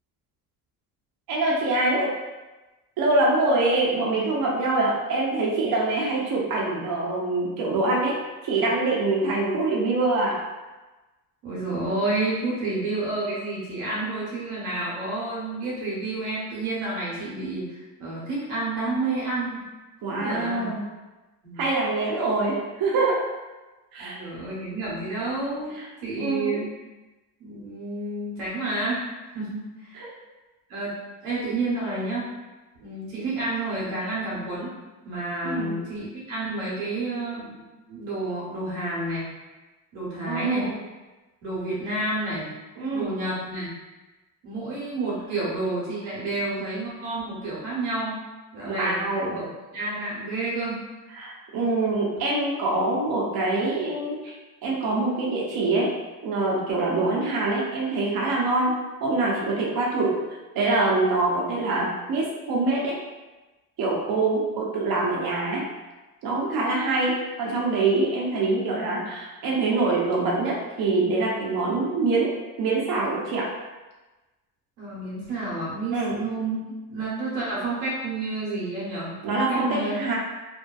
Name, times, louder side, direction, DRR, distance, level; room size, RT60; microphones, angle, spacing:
voice 1, 1.3-2.1 3.0-8.1 8.4-10.4 20.0-20.8 21.6-23.2 23.9-24.1 25.8-25.9 26.2-26.6 29.9-30.1 35.4-35.7 40.3-40.7 42.8-43.1 48.7-49.3 51.2-54.3 54.6-55.9 56.2-58.7 59.0-60.2 60.5-62.9 63.8-65.6 66.2-72.3 72.6-73.4 75.9-76.1 79.2-80.1, right 2 dB, 50° right, -4 dB, 0.7 m, -24 dB
voice 2, 11.4-19.6 20.1-20.7 21.4-21.6 24.0-25.8 26.0-26.7 27.4-29.0 29.3-30.0 30.7-30.9 31.2-32.3 32.8-34.7 35.0-37.6 37.9-39.3 39.9-40.7 41.4-42.5 42.9-43.7 44.4-48.2 48.5-49.0 49.3-49.5 49.7-50.8 67.9-68.0 74.8-76.6 76.9-80.0, right 2 dB, 85° right, -7 dB, 1.0 m, -30 dB
2.6 x 2.2 x 2.3 m, 1.1 s
hypercardioid pair, 60°, 45 cm